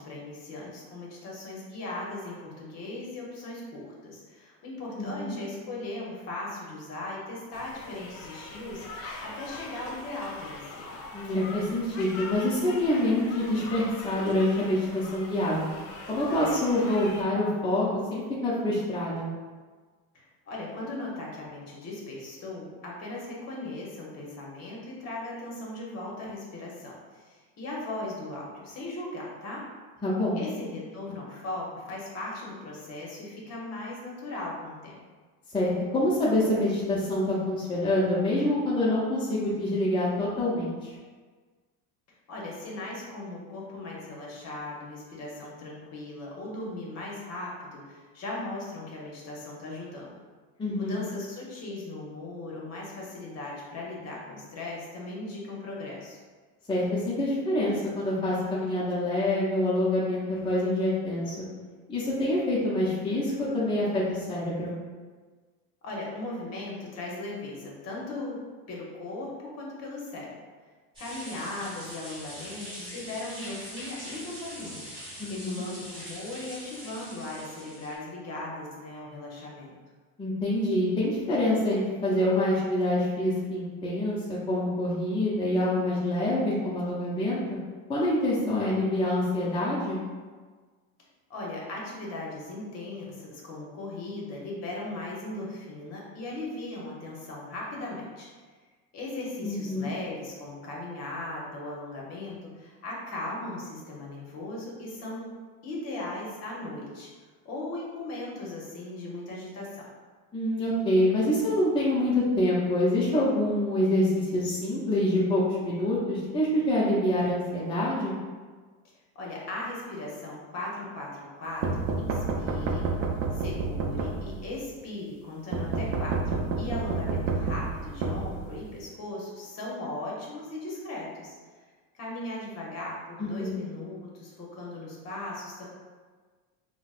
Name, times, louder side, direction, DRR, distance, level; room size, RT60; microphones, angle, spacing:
voice 1, 0.0-10.8 20.1-29.6 30.3-34.9 42.3-50.1 50.7-56.2 65.8-68.4 68.7-70.3 71.0-74.9 75.3-79.8 91.3-98.3 98.9-105.3 105.6-107.1 107.4-109.9 119.1-122.9 123.3-131.4 131.9-135.7, left 2 dB, 40° left, -3 dB, 0.9 m, -38 dB
voice 2, 5.0-5.4 11.1-15.7 16.1-19.3 30.0-30.4 35.5-40.9 50.6-50.9 56.7-61.4 61.9-64.7 75.2-75.6 80.2-87.4 87.9-90.0 99.4-99.9 110.3-118.1 133.2-133.6, left 1 dB, 15° left, -8 dB, 0.5 m, -26 dB
sound 1, 7.5-17.2, left 3 dB, 70° left, 0.7 m, -42 dB
sound 2, 70.9-77.9, equal, 10° right, 1.3 m, -43 dB
sound 3, 121.6-124.6 125.5-128.8, right 3 dB, 85° right, 0.5 m, -29 dB
3.8 x 2.1 x 2.4 m, 1.4 s
supercardioid pair, 120°, 39 cm